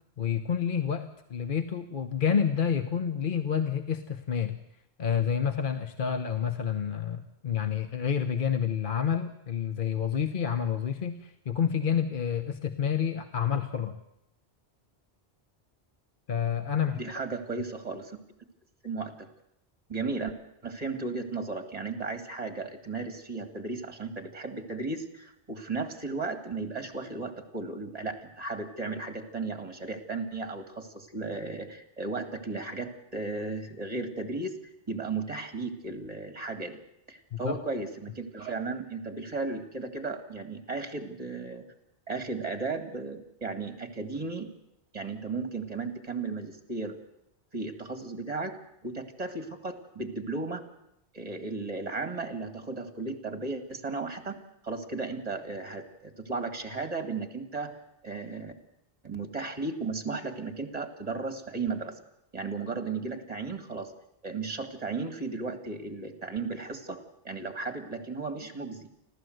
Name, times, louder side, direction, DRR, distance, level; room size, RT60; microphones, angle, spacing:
voice 1, 0.2-4.6 5.0-14.0 16.3-17.0 37.3-37.6, left 8 dB, 50° left, 8 dB, 1.2 m, -29 dB
voice 2, 17.0-18.2 18.8-19.3 19.9-20.3 20.6-34.5 34.9-36.8 37.1-41.6 42.1-44.5 44.9-47.0 47.5-48.6 48.8-50.6 51.1-54.4 54.6-57.8 58.0-58.5 59.0-62.0 62.3-63.9 64.2-67.0 67.2-68.9, right 3 dB, 35° right, 7 dB, 2.3 m, -35 dB
29.5 x 13.0 x 7.9 m, 0.80 s
omnidirectional pair, 1.1 m